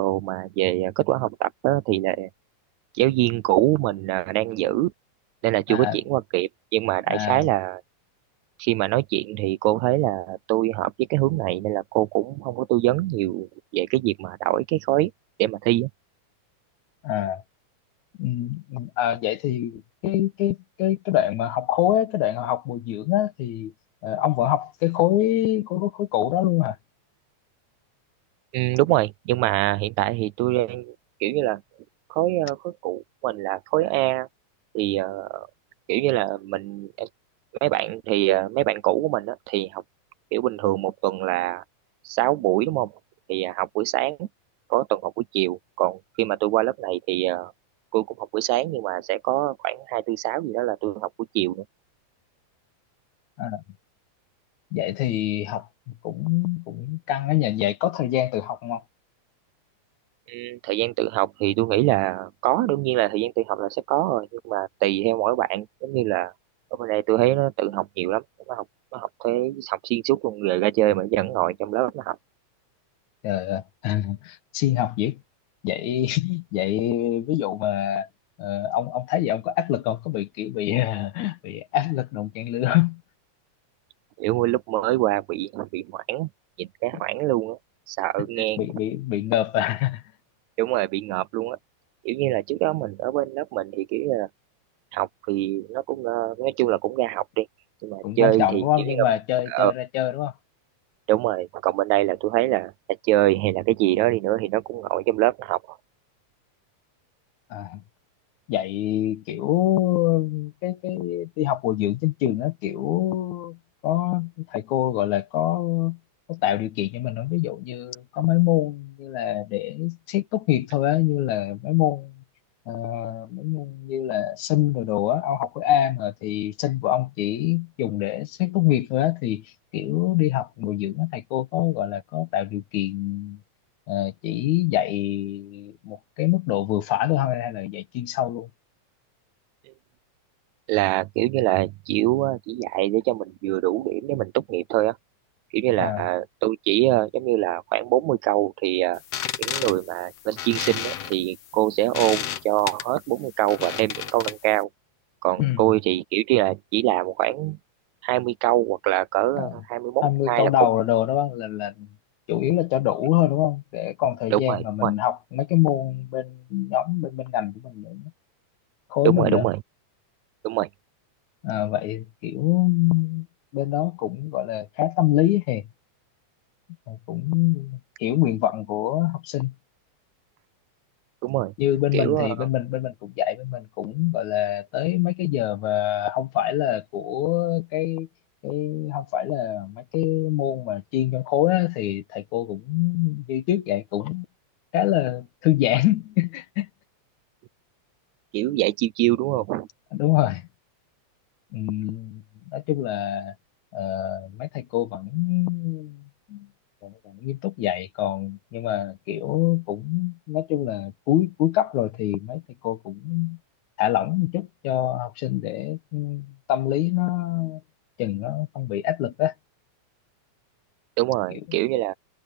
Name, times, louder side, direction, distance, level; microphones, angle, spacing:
voice 1, 0.0-2.3 3.0-4.9 5.4-7.8 8.6-15.1 15.4-15.9 28.5-31.0 31.2-31.6 32.1-34.3 34.8-35.5 35.9-37.1 37.6-39.8 40.3-41.6 42.1-42.9 43.3-44.3 44.7-47.5 47.9-51.1 51.4-51.6 60.3-66.3 66.7-68.7 68.9-72.2 84.2-86.3 86.6-87.6 87.9-88.7 90.6-91.6 92.1-94.3 94.9-97.5 97.8-99.1 99.5-99.7 101.1-102.7 103.0-105.8 140.7-145.0 145.5-149.0 149.4-154.7 155.2-157.6 158.0-160.5 164.3-164.9 169.1-169.6 170.4-170.7 181.2-181.5 181.9-182.5 198.3-199.7 221.0-221.9, right 17 dB, 80° right, 2.0 m, -24 dB
voice 2, 7.1-7.5 17.0-17.4 18.2-23.7 24.0-26.8 53.4-53.6 54.7-58.8 73.2-75.2 75.6-78.1 78.4-83.0 88.6-90.0 98.0-100.3 107.5-107.8 108.5-113.6 113.8-116.0 116.3-122.1 122.7-129.5 129.7-133.4 133.9-138.5 145.8-146.1 155.4-155.6 159.4-159.6 160.0-161.9 162.3-168.1 168.9-169.5 171.4-173.3 173.5-175.6 176.9-179.5 181.6-188.1 188.4-194.3 194.7-196.7 199.9-200.4 201.5-203.3 203.7-206.0 206.3-206.5 206.8-213.4 213.8-217.6 218.0-219.3 221.5-221.6, left 14 dB, 80° left, 2.5 m, -25 dB
sound 1, 149.0-154.6, left 10 dB, 60° left, 2.0 m, -32 dB
omnidirectional pair, 3.4 m